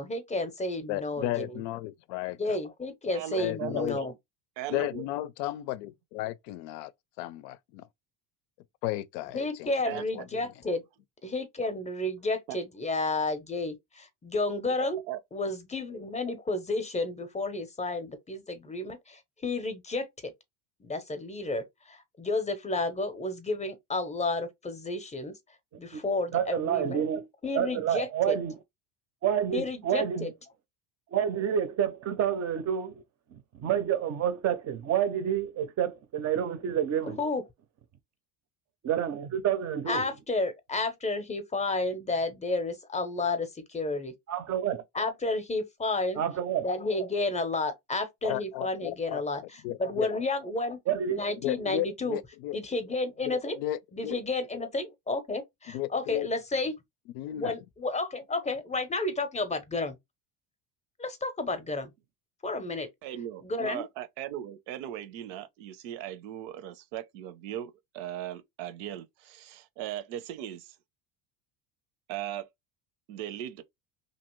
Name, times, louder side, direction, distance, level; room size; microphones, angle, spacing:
voice 1, 0.0-1.6 2.4-4.1 9.3-10.8 11.2-15.0 15.3-20.3 20.8-25.3 25.8-27.0 27.4-28.4 29.5-30.3 37.1-37.4 39.9-44.1 44.9-46.2 46.6-49.4 49.8-50.8 51.1-52.2 52.5-53.6 53.9-56.7 57.3-60.0 61.0-61.9 62.4-62.9 63.4-63.8, left 2 dB, 15° left, 0.6 m, -31 dB
voice 2, 0.9-2.6 3.4-4.0 4.7-6.9 7.2-7.9 8.8-10.2 48.2-50.1 51.4-52.6 53.2-54.2 55.7-56.3 57.2-57.5, left 15 dB, 85° left, 0.5 m, -34 dB
voice 3, 3.1-4.1 4.6-5.0 9.8-10.1 12.5-12.6 14.7-15.2 63.0-70.8 72.1-72.5 73.1-73.6, right 12 dB, 85° right, 0.7 m, -38 dB
voice 4, 26.3-27.2 27.5-28.5 29.2-30.3 31.1-33.0 33.3-37.2 38.8-40.0 44.3-44.8 46.2-46.7 50.9-51.2, right 9 dB, 35° right, 0.5 m, -28 dB
2.8 x 2.5 x 3.0 m
supercardioid pair, 115°, 48 cm